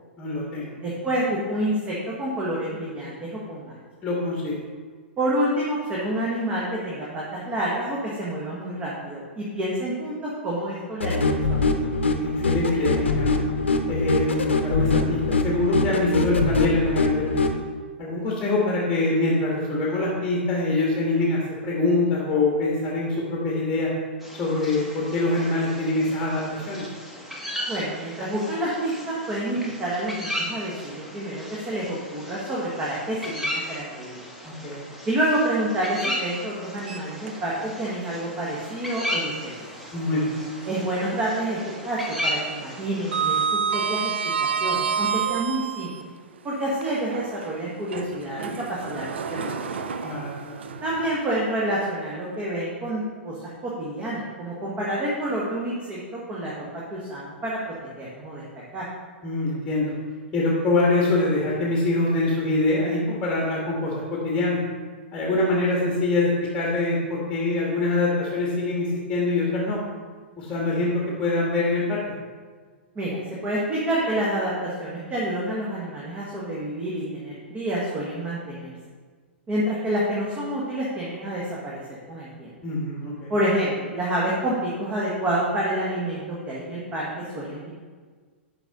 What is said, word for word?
no lo tengo. Después busca un insecto con colores brillantes o con manchas. Lo consigo. Por último, observa un animal que tenga patas largas o que se mueva muy rápido y piensen juntos cómo esto le ayuda a su amigo. Excelente, me encanta. Eh, buscaron esa pista. Seguro que a mis hijos les también les van a ayudar. ¿Algún consejo para que mientras resolvemos las pistas ellos se animen a hacer preguntas o pensar en sus propias ideas sobre por qué los animales tienen esas adaptaciones? Bueno, mientras buscan las pistas, pueden invitar a los niños a decir lo primero que se les ocurra sobre para qué sirven las características. Ok. Y luego preguntarles si ustedes que otros animales del parque tienen algo parecido o diferente. Bueno, Es bueno darles este espacio para que imaginen y den sus propias explicaciones, aunque sean muy simples, porque así ellos desarrollan curiosidad y capacidad de observación. ah, También pueden relacionar lo que ven con cosas cotidianas, como comparar el color de un insecto con la ropa que usamos para protegernos o destacar. mm, entiendo. Quiero probar eso de dejar que mis hijos den sus ideas y compararlas con cosas cotidianas. ¿Hay alguna manera sencilla de explicarles por qué algunas adaptaciones siguen existiendo y otras no? Usando ejemplos que puedan ver en el parque. Mira, se puede explicar que las adaptaciones que ayudan a los animales a sobrevivir y tener crías suelen mantenerse, mientras que las que no son útiles tienden a desaparecer con el tiempo. Mm, ok. Por ejemplo, las aves con picos adecuados para el alimento que hay en el parque suelen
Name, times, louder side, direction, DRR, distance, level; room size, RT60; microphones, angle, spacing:
voice 1, 0.2-0.8 4.0-4.6 12.2-13.3 13.9-17.4 18.0-23.9 24.3-26.9 34.4-34.9 39.9-40.3 50.0-50.6 59.2-59.9 60.3-64.6 65.1-69.8 70.4-72.0 82.6-83.3, left 2 dB, 15° left, -3 dB, 1.4 m, -24 dB
voice 2, 0.8-3.8 5.2-11.9 27.7-34.2 35.0-39.6 40.7-41.6 41.8-43.4 43.7-44.1 44.6-45.9 46.4-49.8 50.8-56.0 56.3-58.4 58.7-58.8 72.9-78.7 79.5-81.8 82.1-82.5 83.3-87.7, right 1 dB, 20° right, -5 dB, 1.4 m, -28 dB
beep line, 11.0-17.6, left 3 dB, 75° left, 0.7 m, -23 dB
sound 1, 24.2-43.5, equal, 5° right, 1.1 m, -35 dB
Sliding door, 36.8-37.8 38.1-38.3 40.0-41.0 41.3-41.7 41.9-46.0 46.7-51.9, right 6 dB, 70° right, 0.5 m, -29 dB
6.8 x 5.1 x 4.0 m, 1.5 s
figure-of-eight pair, 110°, 6 cm